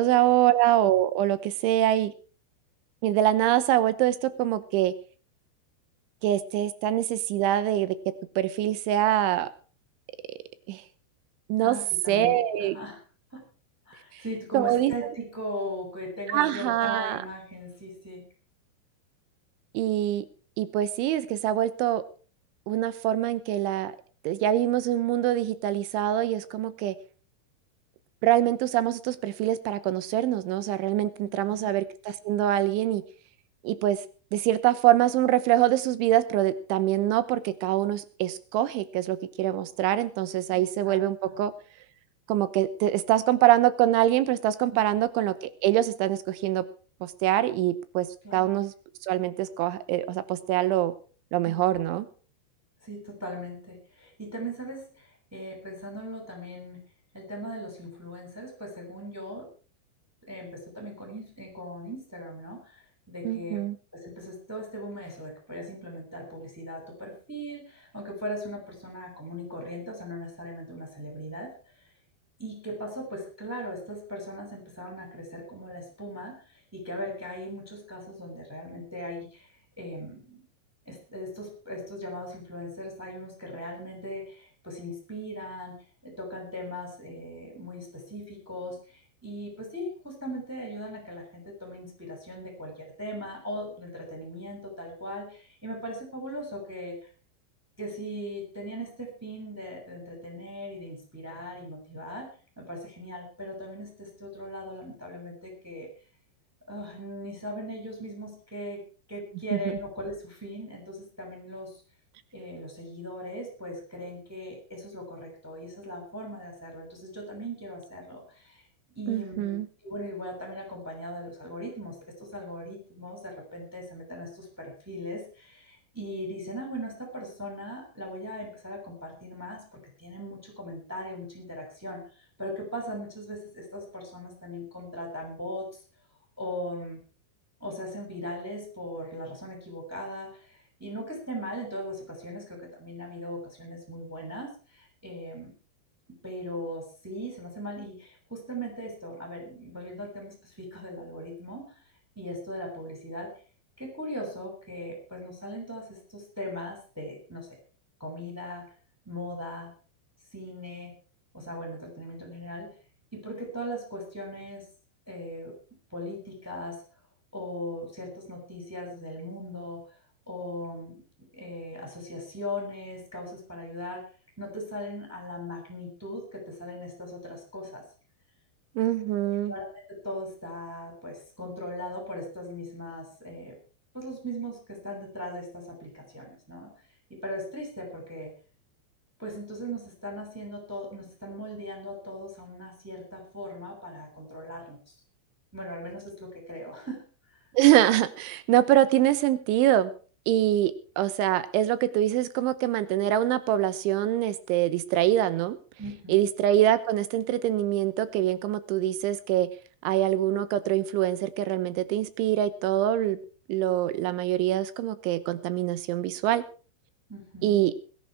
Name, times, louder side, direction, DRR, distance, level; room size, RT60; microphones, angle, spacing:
voice 1, 0.0-2.1 3.0-4.9 6.2-8.0 8.4-9.5 10.7-10.8 11.5-11.8 12.1-12.8 14.5-14.9 16.3-17.2 19.7-20.3 20.6-22.0 22.7-23.9 24.2-27.0 28.2-31.9 32.2-33.0 33.6-34.0 34.3-41.5 42.3-45.3 45.6-46.6 47.0-48.1 48.3-48.7 49.0-50.9 51.3-52.1 63.2-63.8 109.5-109.8 119.1-119.7 178.8-179.5 197.5-199.9 200.3-205.6 206.1-209.5 209.8-213.2 213.5-216.4 217.4-217.7, right 13 dB, 90° right, 15 dB, 3.4 m, -24 dB
voice 2, 11.6-13.0 13.3-13.4 13.9-18.3 31.2-31.7 40.5-41.4 44.7-45.0 48.2-48.6 51.4-51.8 52.8-56.8 57.1-59.5 60.3-63.6 63.9-71.5 72.4-79.5 79.8-80.4 80.8-85.8 86.0-97.0 97.8-102.3 102.6-105.9 106.7-108.8 109.1-111.8 112.3-118.6 118.9-135.8 136.4-137.0 137.6-145.5 146.2-151.7 152.1-153.3 153.8-157.5 158.0-158.6 159.0-159.7 160.3-160.9 161.3-162.7 163.1-164.7 165.1-165.5 165.9-166.8 167.3-169.8 170.3-174.0 174.4-177.8 179.5-183.6 183.9-186.7 187.1-188.3 189.2-194.9 195.5-197.1 197.3-197.4 205.8-206.3 217.1-217.6, equal, 5° right, 2 dB, 6.4 m, -39 dB
21.0 x 11.0 x 4.7 m, 0.38 s
omnidirectional pair, 5.3 m